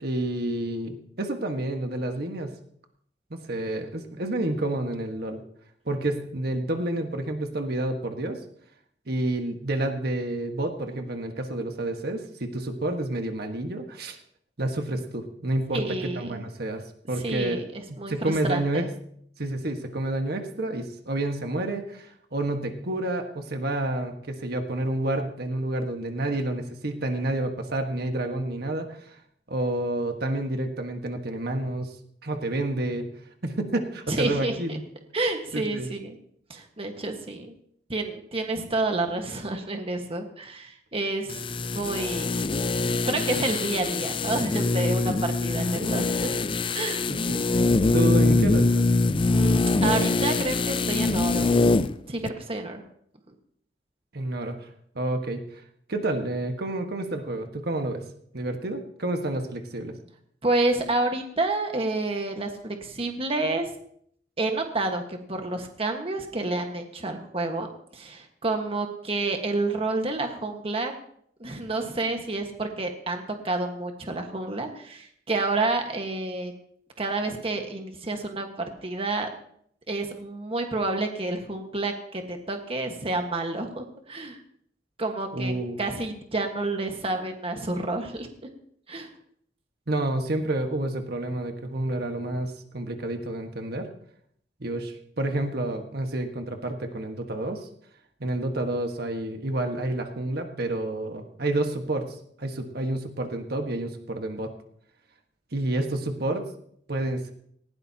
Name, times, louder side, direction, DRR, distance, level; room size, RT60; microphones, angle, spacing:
voice 1, 0.0-2.5 3.3-5.4 5.8-8.4 9.1-14.2 14.6-18.9 19.4-29.2 29.5-31.9 32.2-33.1 33.4-34.8 35.5-35.9 47.1-48.8 54.1-54.7 54.9-55.4 55.9-58.0 58.3-59.9 85.3-85.8 89.9-93.9 94.6-97.7 98.2-104.5 105.5-106.4 106.9-107.3, right 1 dB, 65° right, 5 dB, 1.5 m, -29 dB
voice 2, 15.7-16.4 17.1-18.9 34.1-34.8 35.1-36.1 36.5-37.5 37.9-42.4 43.0-46.1 46.7-47.0 49.3-51.6 52.1-52.8 60.4-63.7 64.4-67.7 67.9-70.9 71.4-76.5 77.0-79.3 79.9-84.4 85.0-85.5 85.8-88.3 88.9-89.1, right 2 dB, 35° right, 4 dB, 1.5 m, -29 dB
sound 1, 41.3-52.0 52.2-52.3, left 3 dB, 30° left, 0.5 m, -23 dB
19.0 x 17.0 x 2.9 m, 0.66 s
head